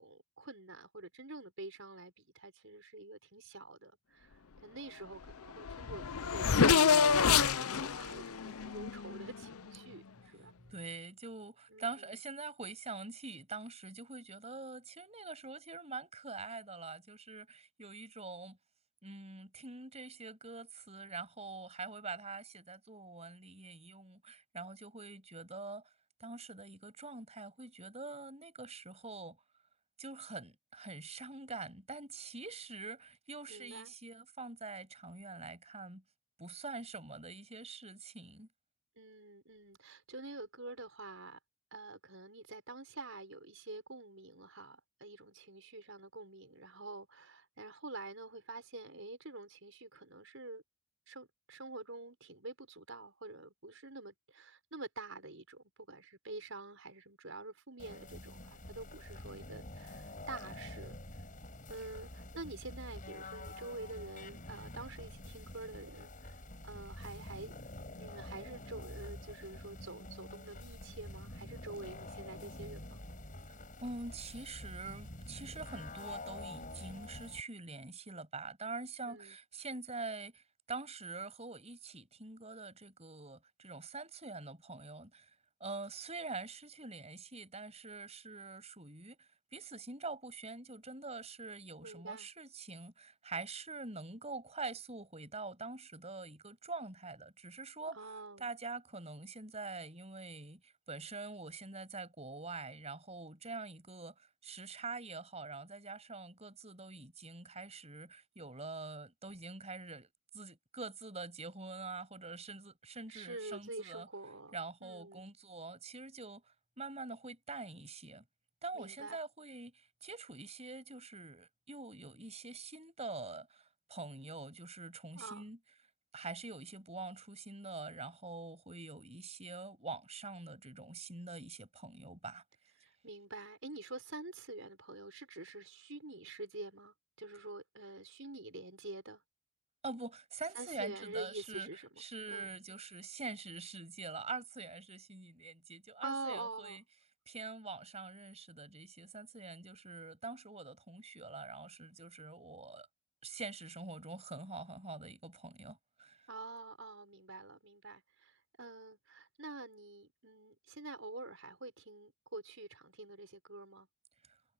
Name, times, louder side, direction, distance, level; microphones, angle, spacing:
voice 1, 0.0-10.5 11.7-12.2 33.5-34.0 39.0-41.4 41.7-50.6 51.1-61.0 61.7-66.4 66.6-67.5 68.0-73.0 79.0-79.4 91.8-92.3 97.9-98.5 113.1-115.2 118.7-119.2 125.2-125.5 132.8-139.2 140.5-141.9 142.3-142.5 146.0-146.8 156.3-163.9, right 2 dB, 65° right, 6.8 m, -47 dB
Race car auto racing / Accelerating revving vroom, 5.3-5.4 5.6-9.6, left 6 dB, 85° left, 0.7 m, -28 dB
voice 2, 10.6-18.6 19.0-25.8 26.2-29.4 30.0-36.0 36.4-38.5 73.5-85.4 85.6-98.0 98.4-114.1 114.5-118.2 118.6-125.6 126.1-132.4 139.8-141.7 142.0-146.8 147.3-152.9 153.2-156.3, right 3 dB, 30° right, 7.5 m, -45 dB
sound 1, 57.8-77.4, left 1 dB, 40° left, 6.4 m, -48 dB
head